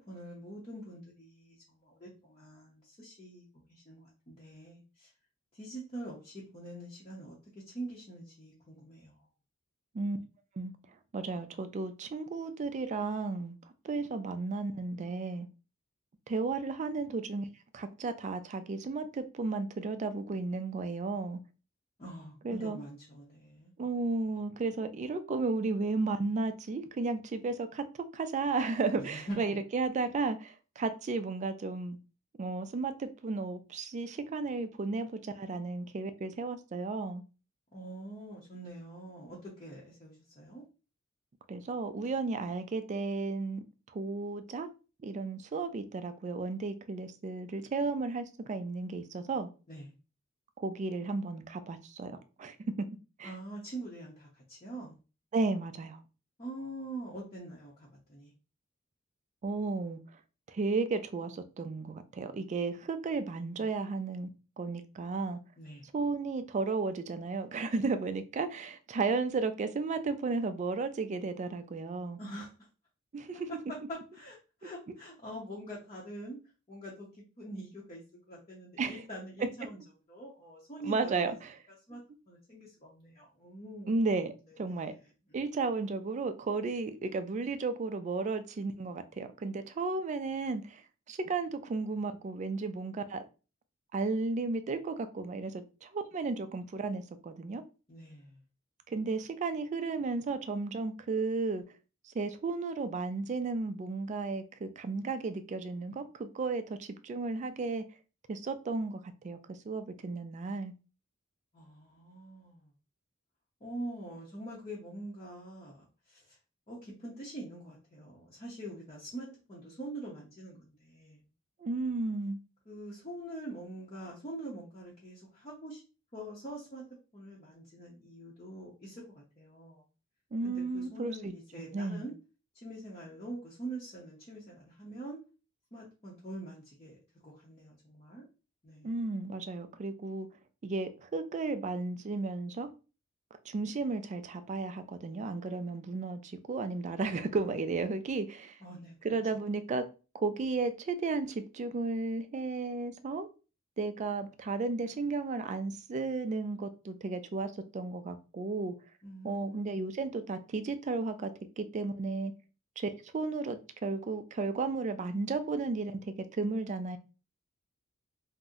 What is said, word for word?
오늘 모든 분들이 정말 오랫동안 쓰시고 계시는 것 같은데 디지털 없이 보내는 시간을 어떻게 챙기시는지 궁금해요. 음 맞아요. 저도 친구들이랑 카페에서 만났는데 대화를 하는 도중에 각자 다 자기 스마트폰만 들여다보고 있는 거예요. 아 그런 경우 그래서 많죠. 네. 어 그래서 '이럴 거면 우리 왜 만나지? 그냥 집에서 카톡하자.' 막 이렇게 하다가 같이 뭔가 좀 어 '스마트폰 없이 시간을 보내 보자.'라는 계획을 세웠어요. 어 좋네요. 어떻게 세우셨어요? 그래서 우연히 알게 된 도자 이런 수업이 있더라고요. 원데이 클래스를 체험을 할 수가 있는 게 있어서 네. 거기를 한번 가 봤어요. 아 친구들이랑 다 같이요? 네 맞아요. 어 어땠나요? 가 봤더니. 어 되게 좋았었던 것 같아요. 이게 흙을 만져야 하는 거니까 네. 손이 더러워지잖아요. 그러다 보니까 자연스럽게 스마트폰에서 멀어지게 되더라고요. 아 뭔가 다른 뭔가 더 깊은 이유가 있을 것 같았는데 일단은 일 차원적으로 어 손이 맞아요. 더러워지니까 스마트폰을 챙길 수가 없네요. 음 네. 정말 네네. 일 음. 차원적으로 거리 그러니까 물리적으로 멀어지는 것 같아요. 근데 처음에는 시간도 궁금하고 왠지 뭔가 알림이 뜰 것 같고 막 이래서 처음에는 조금 불안했었거든요. 네. 근데 시간이 흐르면서 점점 그 제 손으로 만지는 뭔가의 그 감각이 느껴지는 거 그거에 더 집중을 하게 됐었던 것 같아요, 그 수업을 듣는 날. 아. 어 정말 그게 뭔가 어 깊은 뜻이 있는 것 같아요. 사실 우리가 스마트폰도 손으로 만지는 건데 음. 그 손을 뭔가 손으로 뭔가를 계속 하고 싶어서 스마트폰을 만지는 이유도 있을 것 같아요. 근데 그 음 그럴 수 손을 있죠. 이제 네. 다른 취미 생활로 그 손을 쓰는 취미 생활을 하면 스마트폰 덜 만지게 될 것 같네요 정말. 네. 음 맞아요. 그리고 이게 흙을 만지면서 그 중심을 잘 잡아야 하거든요. 안 그러면 무너지고 아니면 날아가고 막 이래요 흙이. 아 네 그러다 그렇죠. 보니까 거기에 최대한 집중을 해서 내가 다른 데 신경을 안 쓰는 것도 되게 좋았었던 것 같고 어 근데 음. 요새는 또 다 디지털화가 됐기 때문에 제 손으로 결국 결과물을 만져보는 일은 되게 드물잖아요.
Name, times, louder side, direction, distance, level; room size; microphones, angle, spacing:
voice 1, 0.1-5.1 5.5-9.2 22.0-23.7 29.1-29.6 37.7-40.6 49.7-49.9 53.2-55.0 56.4-58.3 65.6-65.8 72.2-72.5 73.5-76.4 76.7-77.1 77.4-79.8 80.1-81.3 81.9-82.0 82.3-84.0 84.5-84.9 85.3-85.4 97.9-98.4 111.5-112.7 113.6-116.4 116.7-121.2 122.7-125.8 126.1-126.8 127.1-129.8 130.4-132.1 132.5-135.2 135.7-137.0 137.2-138.3 138.6-138.9 148.6-148.9 149.3-149.5 159.0-159.8, right 1 dB, 30° left, 0.7 m, -44 dB
voice 2, 11.1-13.5 13.8-15.5 16.3-17.5 17.7-21.4 22.4-22.8 23.8-32.0 32.4-37.2 41.5-43.6 43.9-44.7 45.0-49.5 50.6-52.6 53.2-53.3 55.3-56.0 59.4-60.0 60.5-65.4 65.9-72.2 73.1-73.5 78.8-79.0 80.8-81.5 83.9-84.9 85.3-90.8 91.1-93.2 93.9-97.6 98.9-101.6 102.1-107.8 108.3-109.4 109.7-110.7 121.6-122.4 130.3-131.3 131.7-132.0 138.8-140.3 140.6-142.7 143.5-148.6 149.0-149.8 150.1-153.3 153.8-158.7 159.2-161.3 161.6-162.3 162.8-167.0, right 3 dB, 35° right, 0.3 m, -34 dB
2.6 x 2.0 x 3.6 m
head